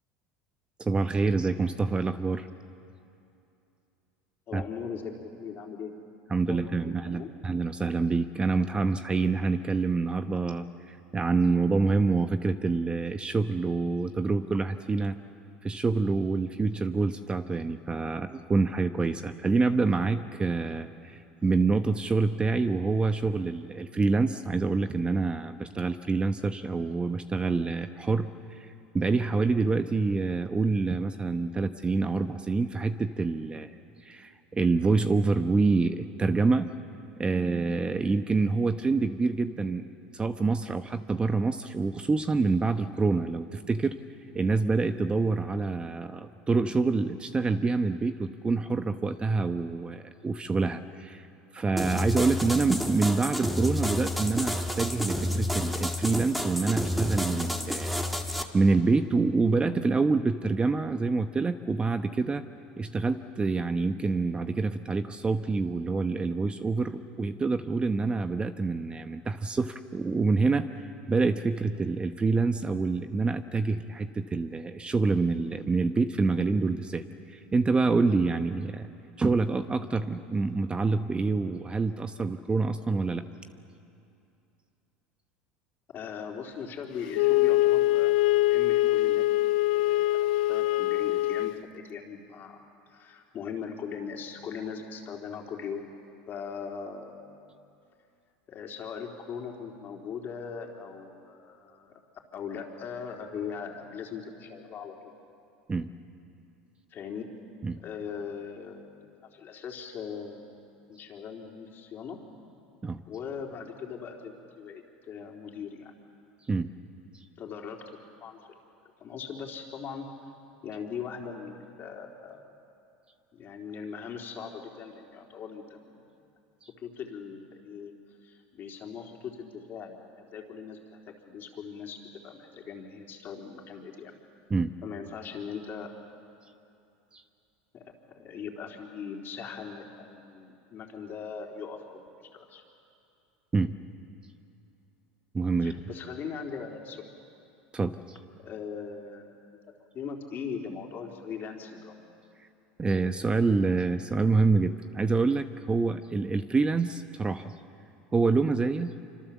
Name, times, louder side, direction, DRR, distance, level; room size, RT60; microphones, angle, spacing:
voice 1, 0.8-2.5 4.5-4.6 6.3-15.2 15.6-28.7 28.9-33.7 34.0-36.7 37.2-44.0 44.3-51.3 51.5-58.0 58.3-62.4 62.8-77.0 77.3-78.9 79.2-83.2 105.7-105.9 107.6-107.8 112.8-113.0 116.5-116.7 134.5-134.7 137.1-137.2 143.5-143.7 145.3-145.7 147.7-148.2 152.8-157.5 158.1-158.9, right 4 dB, 20° right, 9 dB, 1.0 m, -27 dB
voice 2, 4.5-5.9 6.5-7.3 85.9-89.3 89.7-95.9 96.3-97.2 98.5-102.0 102.3-105.1 106.9-107.3 107.8-108.9 109.3-112.2 113.1-115.9 117.4-118.6 119.0-120.1 120.6-122.5 123.3-126.0 126.8-134.2 134.8-135.9 137.7-142.6 145.6-147.1 148.4-149.3 149.9-152.0, left 6 dB, 45° left, 1 dB, 3.8 m, -40 dB
sound 1, 51.8-58.4, left 1 dB, ahead, 2.0 m, -30 dB
Wind instrument woodwind instrument, 87.1-91.6, left 17 dB, 75° left, 0.5 m, -23 dB
26.0 x 25.5 x 7.3 m, 2.7 s
hypercardioid pair, 90°, 5 cm